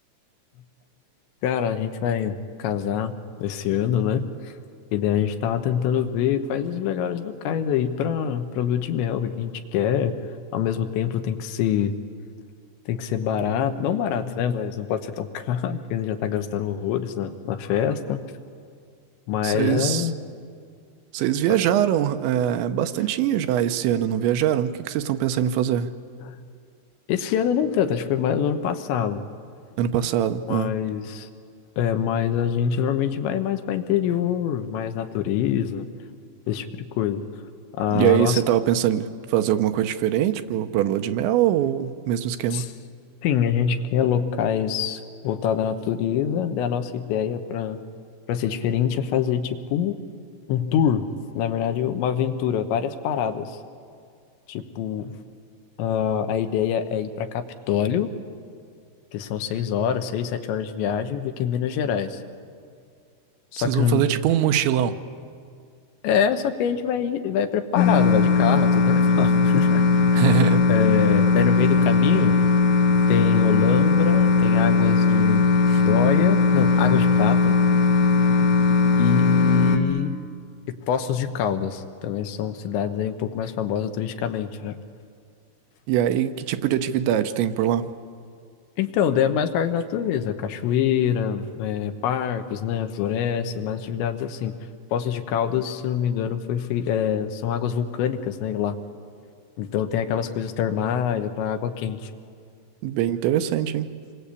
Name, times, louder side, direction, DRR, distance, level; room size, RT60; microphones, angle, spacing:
voice 1, 1.4-3.1 3.4-4.5 4.9-10.2 10.5-12.0 12.9-18.2 19.3-20.2 21.5-21.6 26.2-26.4 27.1-29.2 30.5-31.3 31.8-35.9 36.5-37.3 37.8-38.4 42.5-42.7 43.2-47.8 48.3-50.0 50.5-51.1 51.3-53.6 54.5-55.2 55.8-58.1 59.1-62.2 63.5-64.0 66.0-69.9 70.7-72.4 73.1-75.5 75.8-77.6 79.0-80.3 80.7-84.8 88.8-94.5 94.9-98.8 99.6-102.1, left 8 dB, 80° left, 8 dB, 3.3 m, -25 dB
voice 2, 19.4-20.1 21.1-25.9 29.8-30.7 37.9-42.6 63.6-65.0 70.1-70.6 75.7-75.8 85.9-87.9 102.8-103.9, right 10 dB, 80° right, 9 dB, 3.1 m, -22 dB
sound 1, 67.7-79.8, left 4 dB, 60° left, 1.6 m, -18 dB
27.0 x 22.5 x 8.3 m, 2.2 s
omnidirectional pair, 5.3 m